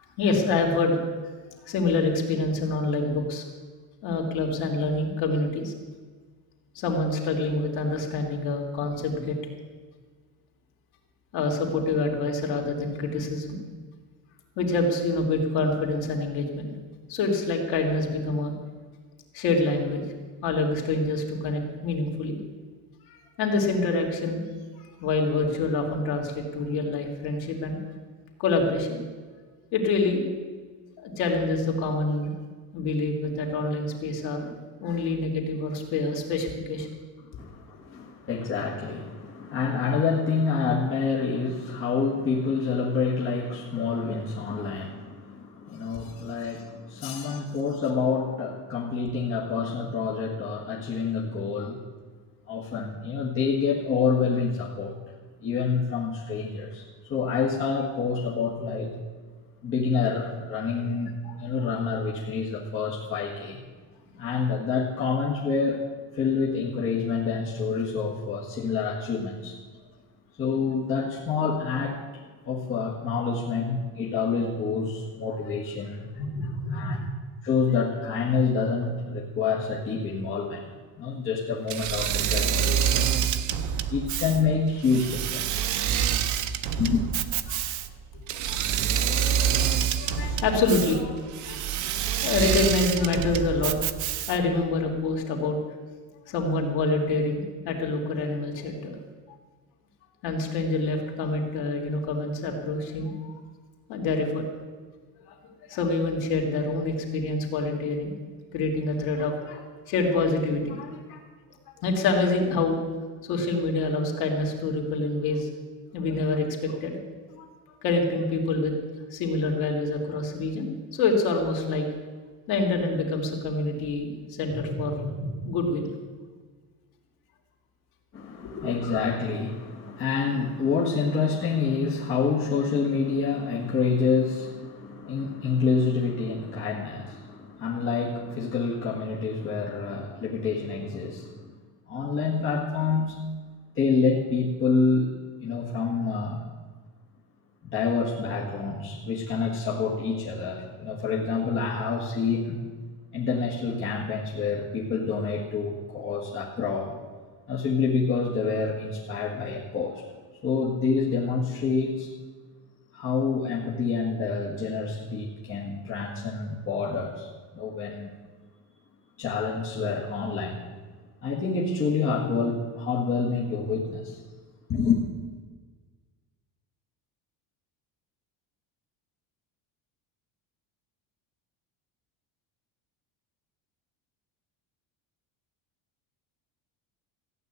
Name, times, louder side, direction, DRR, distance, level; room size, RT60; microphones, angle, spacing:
voice 1, 0.2-1.0 1.7-3.4 4.0-5.7 6.7-9.4 11.3-13.6 14.6-16.7 17.1-18.5 19.3-20.0 20.4-22.4 23.1-24.5 25.0-27.8 28.4-29.0 29.7-30.3 31.0-32.3 32.7-34.5 34.8-36.9 46.0-46.1 47.0-47.4 61.2-61.3 76.2-77.0 87.5-87.6 88.3-89.1 89.4-91.6 92.2-93.7 94.3-95.6 96.3-99.0 100.2-103.4 103.9-104.4 105.3-105.4 105.7-108.1 108.5-111.2 111.8-112.8 113.3-115.5 115.9-117.0 117.3-117.5 117.8-118.7 119.1-121.9 122.5-125.9 128.4-128.7, left 3 dB, 55° left, 1 dB, 3.0 m, -27 dB
voice 2, 37.4-51.8 52.5-54.9 55.4-58.9 59.6-63.6 64.2-65.8 66.1-69.6 70.4-76.1 76.7-77.1 77.4-80.7 81.0-83.2 83.9-85.7 86.8-87.1 128.1-141.5 141.9-143.3 143.7-145.1 145.4-146.4 147.6-152.6 153.1-156.9 157.5-160.0 160.4-162.1 162.9-168.1 169.2-170.6 171.2-174.2 174.7-175.0, left 5 dB, 30° left, -4 dB, 1.8 m, -27 dB
Engine / Mechanisms, 81.7-94.6, right 9 dB, 45° right, 0.7 m, -27 dB
15.0 x 9.3 x 8.2 m, 1.4 s
cardioid pair, 175°, 44 cm